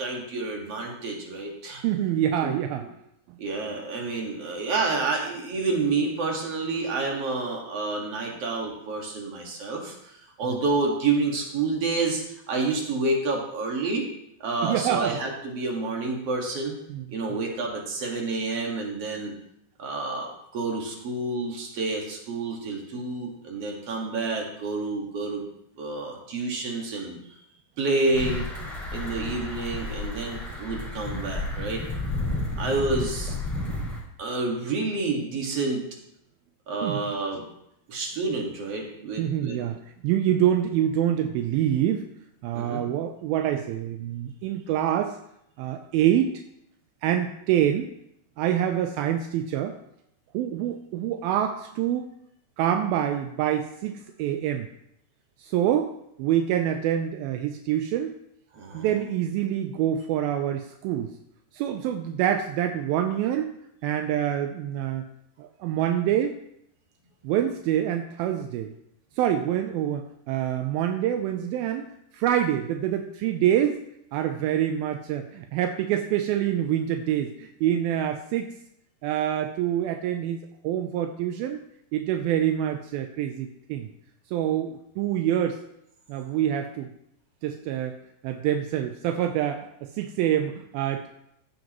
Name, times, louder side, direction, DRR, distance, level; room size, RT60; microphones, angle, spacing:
voice 1, 0.0-1.8 2.4-2.5 3.4-12.2 12.5-14.1 14.4-16.8 17.1-19.3 19.8-25.4 25.8-27.2 27.8-28.5 28.9-31.8 32.6-33.3 34.2-35.9 36.7-37.4 37.9-39.6 42.5-42.8 58.5-58.9 67.2-67.3, right 3 dB, 45° right, 0 dB, 2.2 m, -29 dB
voice 2, 1.8-2.9 14.6-15.2 16.9-17.4 32.4-32.5 36.8-37.0 39.2-39.8 40.0-42.0 42.4-45.2 45.6-46.4 47.0-47.9 48.4-49.8 50.3-52.1 52.6-54.7 55.4-58.2 58.7-61.1 61.5-63.5 63.8-65.1 65.4-66.4 67.2-68.7 69.2-73.8 74.1-78.5 79.0-81.6 81.9-83.9 84.3-85.6 86.1-86.9 87.4-88.0 88.2-91.1, right 10 dB, 85° right, 6 dB, 2.1 m, -26 dB
sound 1, 28.1-34.0, left 2 dB, 5° left, 4.4 m, -32 dB
15.0 x 9.3 x 3.1 m, 0.76 s
omnidirectional pair, 4.9 m